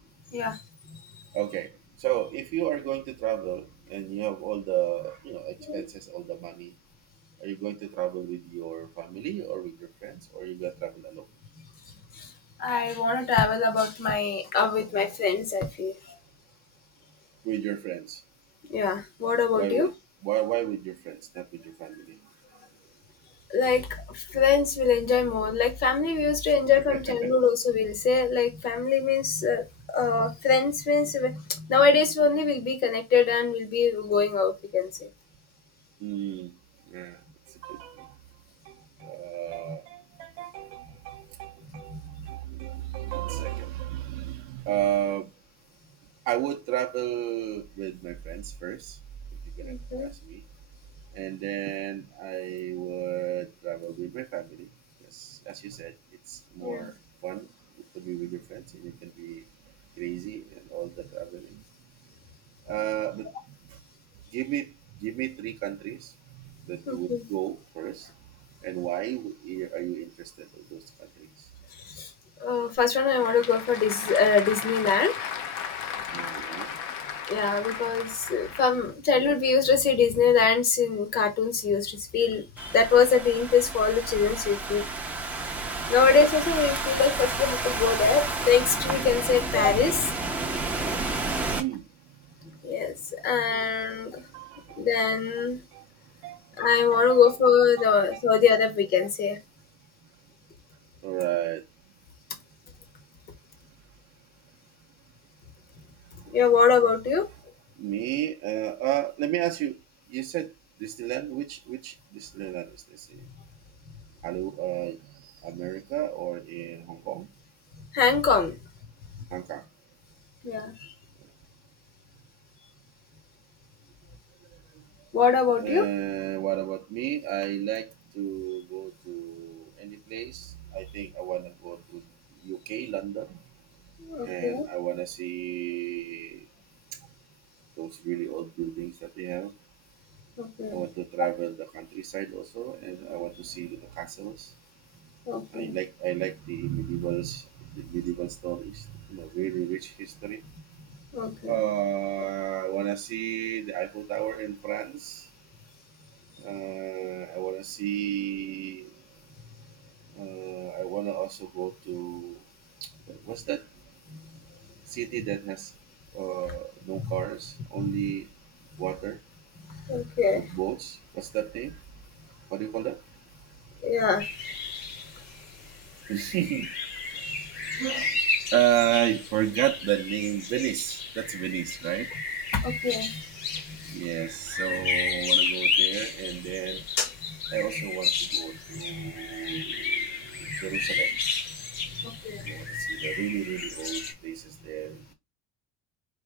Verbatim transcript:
Yeah. Okay. So if you are going to travel and you have all the, you know, expenses, all the money, are you going to travel with your family or with your friends, or are you going to travel alone? I want to travel about my uh, with my friends. I feel. With your friends. Yeah. What Why about would you? why why with your friends, not with your family? Like friends will enjoy more. Like family we used to enjoy from childhood. Also, we'll say like family means uh, uh, friends means uh, nowadays only we'll be connected and we'll be going out. We can say. Hmm. Yeah, that's a good thing. Uh, One second. Uh, I would travel with my friends first, if you're gonna Mhm. ask me, and then I would travel with my family. Because, as you said, it's Yeah. more fun to be with your friends, and you can be crazy and all the traveling. Uh, but give me give me three countries that you would Okay. go first, and why would- are you interested in those countries? Uh, first one, I want to go for Dis- uh, Disneyland. Mm-hmm. Yeah, because uh, from childhood we used to see Disneylands in cartoons. We used to feel that was a dream place for all the children to feel. Nowadays also we people first we have to go there. Next we can say Paris. Mm. Yes, and then I want to go for the Saudi Arab. We can say All right. yeah. What about you? Me, uh, uh, let me ask you. You said Disneyland. Which which Disneyland is this in? Hello, uh, America or in Hong Kong? Hong Kong. Hong Kong. Yeah. What about you? And what about me? I like to go to any place. I think I wanna go to U K, London, and Okay. I wanna see those really old buildings that they have. I Okay. want to travel the countryside also, and I want to see the castles. I Okay. like I like the medieval the medieval stories, you know, really rich history. Okay. Uh, I wanna see the Eiffel Tower in France. Uh, I wanna see. Uh, I wanna also go to what's that city that has uh, no cars, only water Okay. with boats. What's that name? What do you call that? Yeah. I forgot the name. Venice. That's Venice, right? Okay. Yes. So I wanna go there, and then I also want to go to Jerusalem. Okay. I want to see the really, really old places there.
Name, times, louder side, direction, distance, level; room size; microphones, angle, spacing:
voice 1, 1.3-1.7 2.0-6.7 7.4-9.7 10.0-11.2 14.8-15.2 17.4-18.2 19.5-19.9 20.2-22.2 26.4-26.5 26.9-27.3 36.0-36.5 36.9-37.2 37.6-38.2 38.7-45.3 46.3-49.0 49.6-50.4 51.1-54.7 55.1-55.9 56.3-56.9 57.2-57.5 57.9-59.4 60.0-61.6 62.7-63.3 64.3-64.7 65.0-68.1 68.6-71.1 71.4-71.5 76.1-76.8 91.5-91.9 94.3-94.9 95.4-95.5 95.7-95.9 96.2-98.2 98.5-98.6 99.0-99.1 101.0-101.6 106.2-106.5 107.8-109.8 110.1-110.5 110.8-113.2 114.2-117.3 119.3-119.6 125.6-132.0 132.4-133.4 134.2-136.4 137.8-139.5 140.7-144.5 145.5-147.5 147.7-150.4 151.4-155.3 156.4-158.9 160.2-162.4 162.8-163.6 164.9-165.7 166.1-168.3 168.8-169.2 170.3-171.7 172.5-173.0 176.1-176.7 177.8-178.2 178.5-182.1 183.9-186.8 187.5-191.2 192.5-195.0, right 14 dB, 50° right, 0.6 m, -32 dB
voice 2, 12.6-15.9 18.7-19.9 23.5-23.9 24.1-29.6 29.9-34.9 49.6-50.1 56.6-56.9 66.9-67.2 72.0-72.1 72.4-75.3 77.3-84.8 85.9-90.1 92.6-92.9 93.2-94.2 94.8-95.6 96.6-99.4 106.3-107.3 117.9-118.5 120.4-120.7 125.1-125.8 134.0-134.7 140.4-140.8 145.3-145.8 151.1-151.5 167.8-167.9 169.8-170.4 173.8-174.3 182.5-183.2 183.8-183.9 188.9-189.1 190.5-190.6 192.2-192.5, left 5 dB, 30° left, 0.9 m, -23 dB
Applause / Crowd, 72.7-78.9, left 7 dB, 60° left, 0.7 m, -35 dB
Thunderstorm / Rain, 82.6-91.6, right 3 dB, 5° right, 0.6 m, -31 dB
sound 1, 174.2-194.1, left 5 dB, 85° left, 3.0 m, -31 dB
4.7 x 2.5 x 3.3 m
cardioid pair, 165°, 31 cm